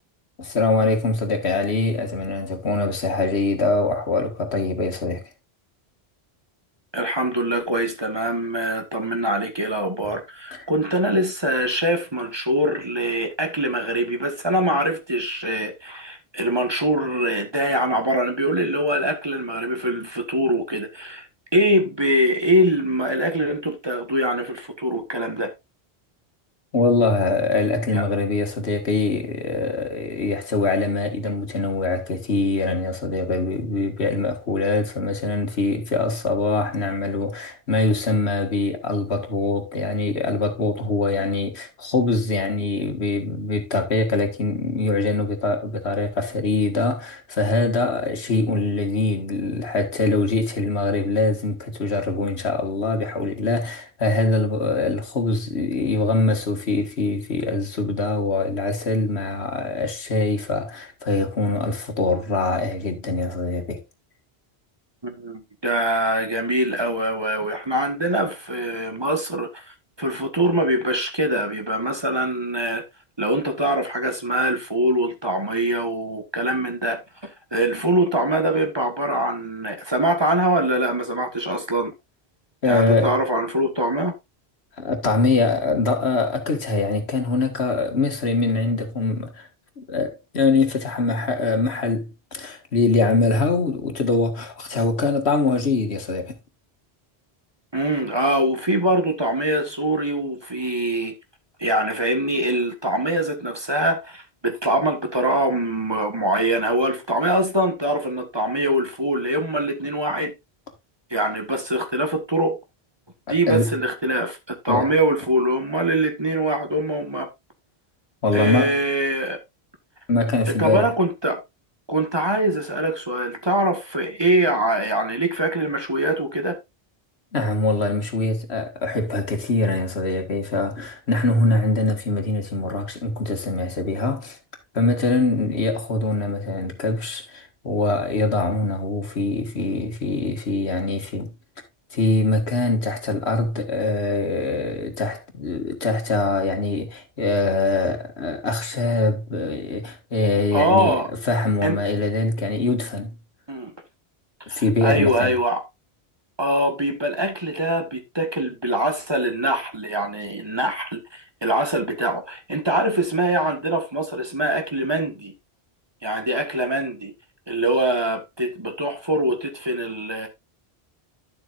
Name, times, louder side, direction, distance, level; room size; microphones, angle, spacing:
voice 1, 0.4-5.2 10.5-10.6 26.7-63.8 82.6-83.2 84.8-89.5 89.8-96.4 113.3-113.7 114.7-114.9 118.2-118.7 120.1-120.9 127.3-134.4 134.7-141.3 141.9-151.0 151.3-153.1 154.5-155.3, left 3 dB, 85° left, 1.9 m, -23 dB
voice 2, 6.9-21.3 21.5-25.5 27.9-28.1 65.0-72.8 73.2-81.9 82.6-84.1 97.7-101.1 101.6-110.3 111.1-112.6 113.3-117.3 118.3-119.4 120.5-121.4 121.9-126.6 150.5-151.1 151.6-151.8 153.5-153.7 154.4-155.6 156.4-165.3 166.0-167.1 167.5-170.3, right 1 dB, 25° right, 1.6 m, -23 dB
11.5 x 7.5 x 2.5 m
omnidirectional pair, 1.1 m